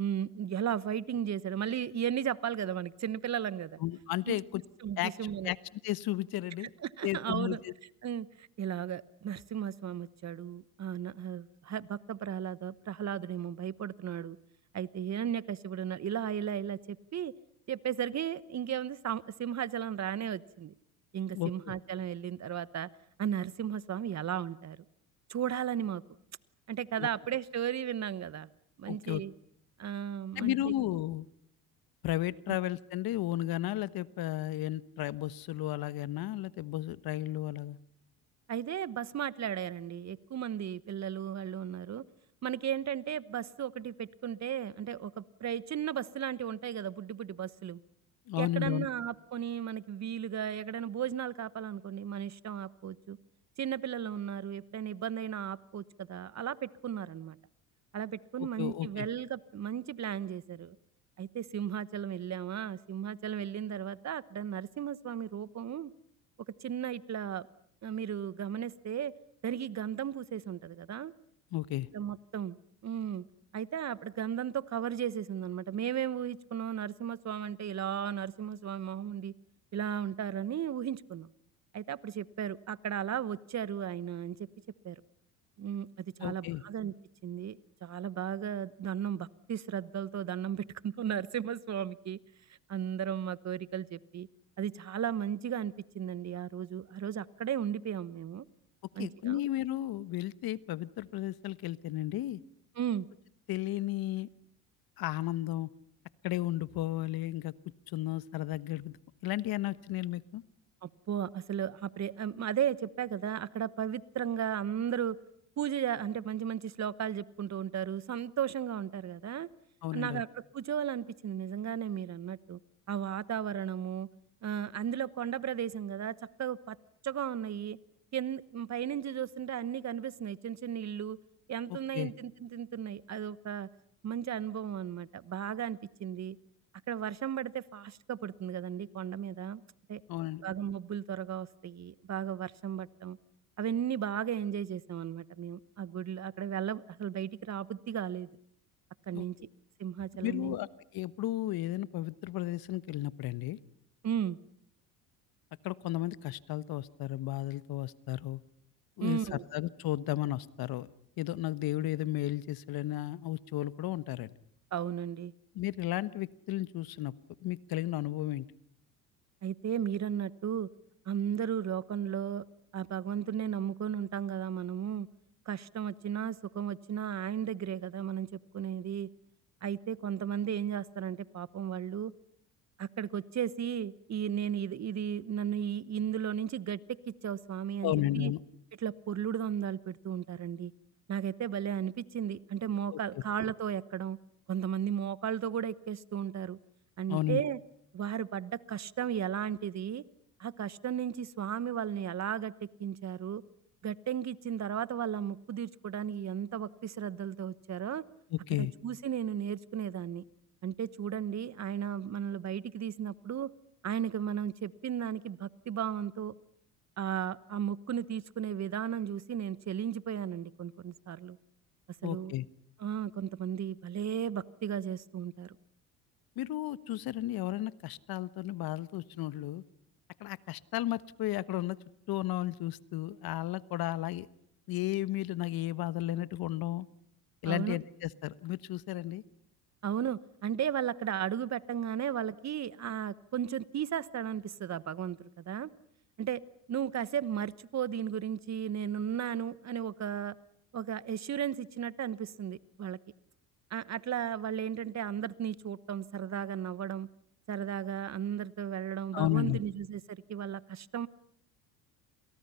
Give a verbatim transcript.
హ్మ్. ఎలా ఫైటింగ్ జేసాడో, మళ్ళీ ఇయన్నీ జెప్పాలి గదా! మనకి చిన్న పిల్లలం గదా! హ్మ్. అంటే కొంచెం డిషుమ్ డిషుమ్ యాక్షన్ అని. యాక్షన్ చేసి చూపించారండి? చేతులు మూవ్ అవును. చేసి. హ్మ్. ఇలాగ నరసింహస్వామొచ్చాడు. ఆహ్, న హ భక్త ప్రహ్లాద ప్రహ్లాదుడేమో భయపడుతున్నాడు. అయితే హిరణ్యకశిపుడున్న ఇలా, ఇలా, ఇలా చెప్పి చెప్పేసరికి ఇంకేముంది సం సింహాచలం రానే వచ్చింది. ఇంక ఓకే. సింహాచలం ఎళ్ళిన తర్వాత ఆ నరసింహస్వామి ఎలా ఉంటారు? చూడాలని మాకు. అంటే కథ ఓకే. అప్పుడే స్టోరీ విన్నాం గదా! ఓకే. మంచి ఓకే. ఆహ్, అంటే మీరు మంచి ప్రైవేట్ ట్రావెల్స్ అండి ఓన్‌గానా? లేతే ప ఏన్ ట్రై బస్సులు అలాగేనా? లేతే బస్సు రైళ్ళు అలాగా? అయితే బస్ మాట్లాడారండి. ఎక్కువ మంది పిల్లలు వాళ్ళు ఉన్నారు. మనకేంటంటే బస్సు ఒకటి పెట్టుకుంటే అంటే ఒక ప్రై చిన్న బస్సు లాంటివి ఉంటాయి గదా! బుడ్డి బుడ్డి బస్సులు. అవునండి. అవును. ఎక్కడన్నా ఆపుకొని మనకి వీలుగా ఎక్కడైనా భోజనాలు కాపాలనుకోండి మన ఇష్టం ఆపుకోవచ్చు. చిన్న పిల్లలు ఉన్నారు. ఎప్పుడైనా ఇబ్బందైనా ఆపుకోవచ్చు కదా! అలా పెట్టుకున్నారనమాట. అలా పెట్టుకొని ఓకే. మంచి ఓకే. వెల్‌గా మంచి ప్లాన్ జేశారు. అయితే సింహాచలం ఎళ్ళామా, సింహాచలం ఎళ్ళిన తర్వాత అక్కడ నరసింహస్వామి రూపం ఒక చిన్న ఇట్లా ఆహ్, మీరు గమనిస్తే దానికి గంధం పూసేసి ఉంటది గదా! ఓకే. ఇట్లా మొత్తం. హ్మ్. అయితే అప్పుడు గంధంతో కవర్ చేసేసిందనమాట. మేమేం ఊహించుకున్నాం నరసింహస్వామి అంటే ఇలా నరసింహస్వామి మొహం ఉండి ఇలా ఉంటారని ఊహించుకున్నాం. అయితే అప్పుడు చెప్పారు. అక్కడ అలా వచ్చారు ఆయన అని చెప్పి చెప్పారు. హ్మ్. అది చాలా ఓకే. బాగా అనిపిచ్చింది. చాలా బాగా దండం భక్తి శ్రద్ధలతో దండం పెట్టుకున్నాం నరసింహస్వామికి. అందరం మా కోరికలు చెప్పి, అది చాలా మంచిగా అనిపిచ్చిందండి ఆ రోజు. ఆ రోజు అక్కడే ఉండిపోయాం మేము ఓకే. మంచిగా. కొన్ని మీరు వెళ్తే పవిత్ర ప్రదేశాలకెళ్తేనండి, హ్మ్. కొంచెం తెలియని ఆనందం, అక్కడే ఉండిపోవాలి, ఇంకా కూర్చుందాం, సరదాగా గడుపుదాం ఇలాంటియేమన్నా వచ్చినాయండి మీకు? అబ్బో! అసలు ఆ ప్రే ఆహ్, అదే చెప్పా కదా! అక్కడ పవిత్రంగా అందరూ పూజ జ అంటే మంచి మంచి శ్లోకాలు చెప్పుకుంటూ ఉంటారు. సంతోషంగా ఉంటారు గదా! అవునండి. అవును. నాకక్కడ కూర్చోవాలనిపించింది నిజంగానే మీరన్నట్టు. ఆ వాతావరణము ఆహ్, అందులో కొండ ప్రదేశం గదా! చక్కగా పచ్చగా ఉన్నాయి. కింద పైనుంచి చూస్తుంటే అన్నీ కనిపిస్తున్నాయి. చిన్న చిన్న ఇల్లు ఎంతున్నయి ఓకే. ఇంతింతింతింతున్నయి. అదొక మంచి అనుభవం అన్నమాట. బాగా అనిపించింది. అక్కడ వర్షం పడితే ఫాస్ట్‌గా పడుతుంది గదండీ కొండ మీద. అంటే అవునండి. బాగా మబ్బులు త్వరగా వస్తాయి. బాగా వర్షం పడటం. అవన్నీ బాగా ఎంజాయ్ చేసామనమాట మేము. ఆ గుడిలో అక్కడ వెళ్ళ అసలు బయటికి రాబుద్ధి కాలేదు. అక్కడి ఓకే. నుంచి సింహాచలం మీరు నుంచి. అక్కడ ఎప్పుడు ఏదైనా పవిత్ర ప్రదేశానికెళ్ళినప్పుడండి, హ్మ్. అక్కడ కొంతమంది కష్టాలతో వస్తారు, బాధలతో వస్తారు. ఈ హ్మ్. సరదాగా చూద్దామని వస్తారు. ఏదో నాకు దేవుడు ఏదో మేలు చేశాడని వచ్చేవాళ్ళు కూడా ఉంటారండి. అవునండి. మీరు ఇలాంటి వ్యక్తులను చూసినప్పుడు మీకు కలిగిన అనుభవం ఏంటి? అయితే మీరన్నట్టు అందరూ లోకంలో ఆ భగవంతుడినే నమ్ముకొని ఉంటాం గదా మనము. కష్టం వచ్చినా, సుఖం వచ్చినా ఆయన దగ్గరే గదా మనం చెప్పుకునేది. అయితే కొంతమంది ఏం జేస్తారంటే పాపం వాళ్ళు అక్కడికొచ్చేసి ఈ నేను ఇది ఇది నన్ను ఈ ఇందులో నుంచి గట్టెక్కిచ్చావు స్వామి అని అవునండి. చెప్పి అవును. ఇట్లా పొర్లుడు దండాలు పెడుతూ ఉంటారండి. నాకైతే భలే అనిపిచ్చింది. అంటే మోకాలు ఓకే. కాళ్ళతో ఎక్కడం, కొంతమంది మోకాళ్ళతో గూడా ఎక్కేస్తూ ఉంటారు. అంటే అవునండి. వారు పడ్డ కష్టం ఎలాంటిది, ఆ కష్టం నుంచి స్వామి వాళ్ళని ఎలా గట్టెక్కించారు, గట్టెక్కించిన తర్వాత వాళ్ళ మొక్కు తీర్చుకోవడానికి ఎంత భక్తి శ్రద్ధలతో వచ్చారో అక్కడ ఓకే. చూసి నేను నేర్చుకునేదాన్ని. అంటే చూడండి ఆయన మనల్ని బయటికి తీసినప్పుడు ఆయనకి మనం చెప్పిన దానికి భక్తి భావంతో ఆహ్, ఆ మొక్కుని తీర్చుకునే విధానం చూసి నేను చలించిపోయానండి కొన్ని కొన్ని సార్లు. అసలు ఓకే. ఆ! కొంతమంది భలే భక్తిగా చేస్తూ ఉంటారు. మీరు చూసారండి ఎవరైనా కష్టాలతోని, బాధలతో వచ్చినోళ్ళు అక్కడ ఆ కష్టాలు మర్చిపోయి అక్కడ ఉన్న చుట్టూ ఉన్నవాళ్ళని చూస్తూ ఆళ్ళకి కూడా అలాగే ఏమీ నాకు ఏ బాధలు లేనట్టుగా ఉండడం అవును. ఇలాంటియన్నీ చేస్తారు. మీరు చూసారండి? అవును. అంటే వాళ్ళక్కడ అడుగు పెట్టంగానే వాళ్ళకి ఆహ్, కొంచెం తీసేస్తాడనిపిస్తది ఆ భగవంతుడు కదా! అంటే నువ్వు కాసేపు మర్చిపో దీని గురించి నేనున్నాను అని ఒక, ఒక అష్యూరెన్స్ ఇచ్చినట్టు అనిపిస్తుంది వాళ్ళకి. అ అట్లా వాళ్ళేంటంటే అందరిని చూడటం, సరదాగా నవ్వడం, సరదాగా అందరితో వెళ్ళడం, అవునండి. భగవంతుడిని చూసేసరికి వాళ్ళ కష్టం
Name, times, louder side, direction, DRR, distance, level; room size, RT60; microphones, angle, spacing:
voice 1, 0.0-3.8 4.3-4.4 4.8-5.5 6.6-7.6 8.0-14.4 14.7-17.3 17.7-20.7 21.1-22.9 23.2-24.8 25.3-26.0 26.7-28.5 28.8-29.3 29.8-30.7 38.5-42.0 42.4-47.8 48.4-53.2 53.6-57.4 57.9-60.8 61.2-65.9 66.6-67.5 67.8-69.1 69.4-71.1 71.9-73.2 73.5-79.3 79.7-81.3 81.7-84.4 84.8-85.0 85.6-86.9 87.2-92.2 92.7-94.3 94.6-98.4 98.9-99.4 102.8-103.1 110.8-115.2 115.6-119.5 119.9-122.6 122.9-124.1 124.4-126.8 127.0-127.8 128.1-131.2 131.5-133.7 134.0-136.4 136.9-139.6 139.9-140.0 140.4-143.2 143.6-148.3 149.1-149.3 149.8-150.5 154.0-154.4 159.0-159.4 164.7-165.3 169.4-170.7 171.1-172.4 172.7-175.1 175.5-178.3 178.5-179.1 179.6-182.1 182.8-188.3 188.8-190.7 191.1-194.2 194.5-196.6 197.0-197.6 197.9-200.0 200.4-202.5 202.8-203.4 203.8-208.0 208.6-210.2 210.6-213.5 213.8-216.3 217.0-221.4 222.0-222.3 222.8-225.6 237.4-237.8 239.8-245.7 246.2-246.4 246.7-250.3 250.7-253.0 253.7-257.1 257.5-261.1, right 9 dB, 40° right, 18 dB, 1.1 m, -35 dB
voice 2, 3.8-4.6 5.0-5.1 5.4-5.6 5.8-6.7 7.0-7.7 21.3-21.7 27.0-27.1 28.9-29.2 30.4-31.3 32.0-37.8 48.3-48.9 58.4-59.1 71.5-71.9 86.2-86.6 99.0-102.4 103.5-104.3 105.0-105.7 106.2-107.5 107.9-109.0 109.2-110.4 119.8-120.2 131.7-132.1 140.1-140.4 149.1-149.2 150.2-150.7 150.9-153.6 155.6-158.4 159.0-164.3 165.5-167.1 167.4-168.4 187.8-188.4 192.9-193.0 197.1-197.4 208.3-208.7 222.0-222.5 226.4-229.6 230.2-231.8 232.1-234.3 234.7-236.9 237.4-239.2 259.1-259.6, left 15 dB, 55° left, 16 dB, 1.3 m, -33 dB
28.5 x 27.5 x 5.7 m, 0.67 s
hypercardioid pair, 75°, 44 cm